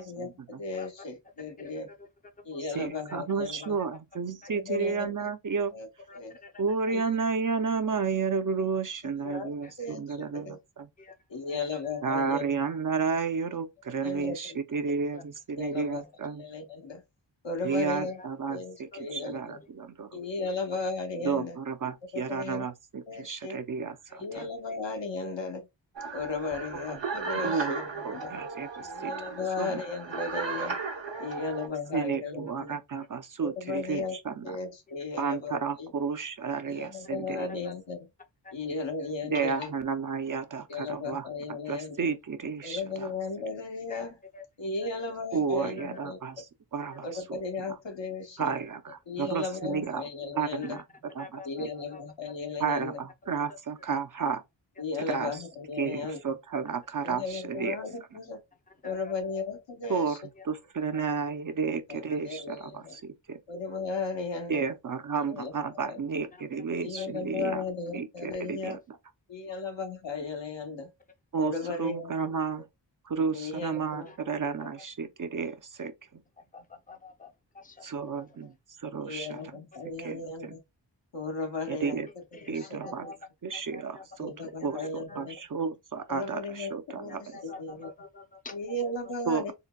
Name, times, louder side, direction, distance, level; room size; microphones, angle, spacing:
voice 1, 0.0-1.9 2.4-3.7 4.5-5.3 5.7-5.9 6.2-6.4 6.9-7.0 9.2-10.6 11.3-12.6 14.0-14.6 15.6-16.0 16.4-17.0 17.4-18.2 18.5-19.6 20.1-21.6 22.1-22.7 23.1-23.6 24.2-25.7 26.1-28.3 28.8-30.8 31.2-32.8 33.4-34.2 34.4-35.9 36.6-38.1 38.5-39.7 40.7-42.1 42.6-44.2 44.6-46.2 47.0-48.6 49.1-50.8 51.4-53.0 54.8-56.2 57.0-58.4 58.8-60.2 61.9-62.0 62.2-63.0 63.5-64.6 65.1-66.0 66.7-68.8 69.3-70.9 71.4-72.2 73.3-74.1 79.0-80.6 81.1-82.0 82.5-82.8 83.0-83.1 84.2-85.4 86.1-87.9 88.5-89.5, left 3 dB, 75° left, 0.9 m, -35 dB
voice 2, 2.7-5.7 6.6-10.9 12.0-16.5 17.6-20.2 21.2-24.5 26.9-27.0 27.4-27.7 28.0-29.1 29.6-29.8 31.9-34.5 35.2-37.5 39.3-41.3 41.7-43.1 45.3-46.5 46.7-47.4 48.4-50.0 50.4-50.8 51.2-51.7 52.6-54.4 55.1-55.3 55.8-57.8 59.9-60.2 60.4-63.4 64.5-67.6 67.9-68.8 71.3-71.5 71.8-72.7 73.1-75.9 77.8-78.5 78.8-79.4 80.0-80.5 81.7-82.1 82.5-83.1 83.4-84.3 84.6-87.4 89.3-89.5, right 5 dB, 45° right, 0.5 m, -32 dB
voice 3, 6.1-6.5 11.0-11.1 15.1-15.2 17.9-18.3 24.3-24.4 43.9-44.0 44.3-44.4 51.2-51.6 51.9-52.0 58.8-58.9 67.0-67.1 69.5-69.6 74.6-74.7 76.5-77.3 77.6-77.8 78.1-78.2 82.4-83.1 83.7-84.0 84.8-85.3 87.3-88.6, left 3 dB, 20° left, 0.5 m, -46 dB
sound 1, 26.0-31.7, right 4 dB, 70° right, 0.8 m, -36 dB
3.8 x 2.1 x 2.2 m
wide cardioid pair, 55°, 45 cm